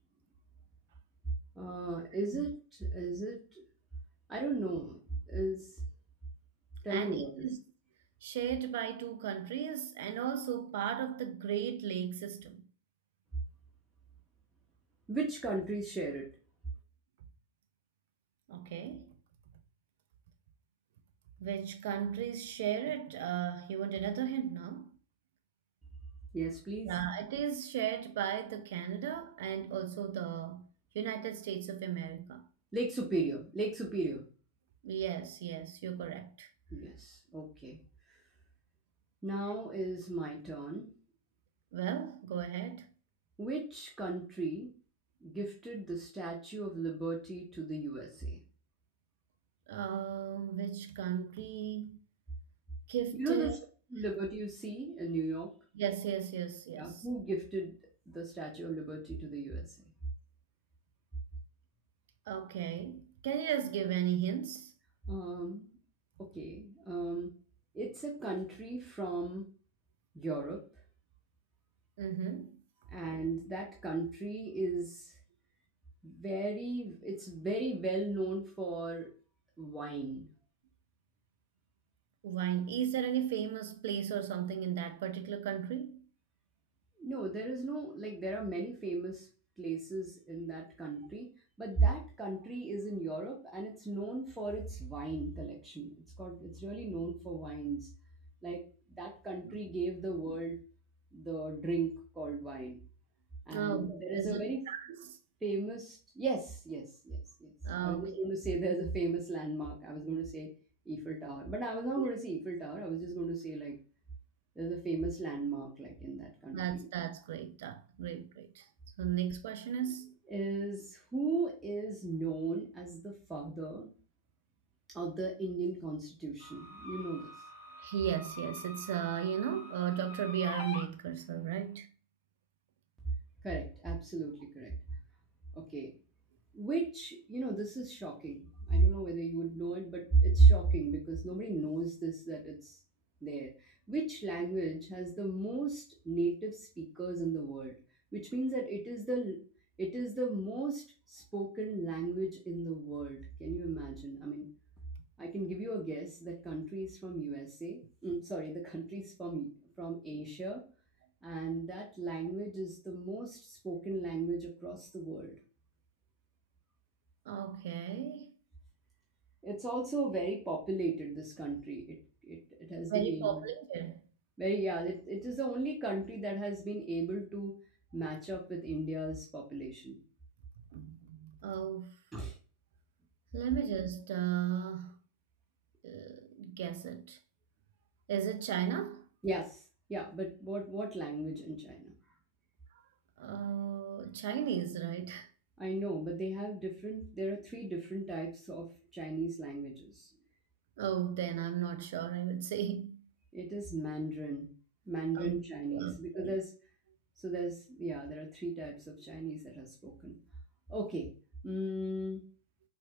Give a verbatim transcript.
Uh, is it? Is it? I don't know. Is Tell me And it what is. is shared by two countries and also part of the Great Lake system. Which countries share it? Okay. Which countries share it? Uh, you want another hint now? Yes, please. Yeah, it is shared by the Canada and also the United States of America. Lake Superior. Lake Superior. Yes, yes, you're correct. Yes. Okay. Now is my turn. Well, go ahead. Which country gifted the Statue of Liberty to the U S A? Uh, which country You know the gifted? Statue of Liberty you see in New York? Yes, yes, yes, Yeah. yes. Who gifted the Statue of Liberty to the U S A? Okay. Can you just give any hints? Um, okay. Um, it's a country from Europe, Mm-hmm. and that country is very, it's very well known for wine. Wine. Is there any famous place or something in that particular country? No, there is no, like, there are many famous places in that country, but that country is in Europe and it's known for its wine collection. It's got, it's really known for wines. Like, that country gave the world the drink called wine. And Oh, there is is a it very France? famous, yes, yes, yes, yes. I was going Okay. to say there's a famous landmark. I was going to say Eiffel Tower, but I was not going to say Eiffel Tower. I was just going to say, like, there's a famous landmark like in that That's country. that's great. That, great, great. So next question is Is who is known as the father of the Indian Constitution? You know this. yes, yes. It's uh, you know, uh, Doctor B R. Ambedkar, sir, right? Correct, absolutely correct. Okay. Which, you know, this is shocking. I don't know whether you would know it, but it's shocking because nobody knows this that it's there. Which language has the most native speakers in the world? Which means that it is the it is the most spoken language in the world. Can you imagine? I mean, I can give you a guess. That country is from U S A. Mm, sorry, the country is from from Asia, and that language is the most spoken language across the world. Okay. It's also very populated. This country, it it, it has been Very able, populated. very yeah. It, it is the only country that has been able to match up with India's population. Oh, let me just uh, uh, guess it. Is it China? Yes, yeah. But what what language in China? Uh, Chinese, right? I know, but they have different. There are three different types of Chinese languages. Oh, then I'm not sure, I would say. It is Mandarin, Mandarin Chinese, because Okay. there's so there's yeah, there are three types of Chinese that are spoken. Okay. Mm,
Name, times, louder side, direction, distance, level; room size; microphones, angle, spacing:
voice 1, 1.6-2.5 2.8-3.6 4.3-5.0 5.3-5.7 6.8-7.3 15.1-16.2 26.3-26.9 32.7-34.2 36.7-37.8 38.1-38.2 39.2-40.9 43.4-44.7 45.2-48.4 53.1-53.5 53.9-55.5 56.8-57.7 58.1-59.8 65.1-65.7 66.3-67.3 67.7-69.5 70.1-70.6 72.9-75.1 76.0-79.1 79.6-80.3 87.0-89.3 89.6-91.3 91.6-97.9 98.4-98.6 99.0-100.6 101.1-102.8 103.5-104.6 105.4-107.5 107.8-110.5 110.9-113.7 114.6-116.8 120.3-123.9 124.9-127.3 133.4-134.7 135.6-135.9 136.5-142.8 143.2-147.7 148.1-149.4 149.8-154.5 155.2-159.5 159.8-160.6 161.2-165.3 169.4-172.0 172.2-172.4 172.7-173.4 174.4-177.5 177.9-180.0 182.1-182.3 189.2-189.6 189.9-191.9 195.6-198.7 198.9-200.1 203.3-204.5 204.9-206.5 207.2-210.2 210.7-211.1 211.4-212.2, right 3 dB, 15° right, 0.9 m, -36 dB
voice 2, 6.9-7.6 8.2-12.6 18.5-19.1 21.4-24.9 26.9-30.6 30.9-32.5 34.8-36.5 41.7-42.9 49.7-52.0 52.9-53.6 54.0-54.1 55.7-57.1 62.3-64.7 72.0-72.5 82.2-86.0 99.4-99.6 100.3-100.4 103.5-105.2 107.6-108.2 116.5-118.7 119.0-120.1 127.8-131.9 167.3-168.3 172.9-174.0 180.7-181.9 183.3-185.0 185.8-187.2 188.1-189.0 193.2-195.3 200.8-203.0 205.1-205.4 205.7-206.4, right 10 dB, 65° right, 0.3 m, -36 dB
sound 1, 126.4-130.9, left 2 dB, 65° left, 0.8 m, -45 dB
4.3 x 2.4 x 2.3 m
hypercardioid pair, 90°, 0 cm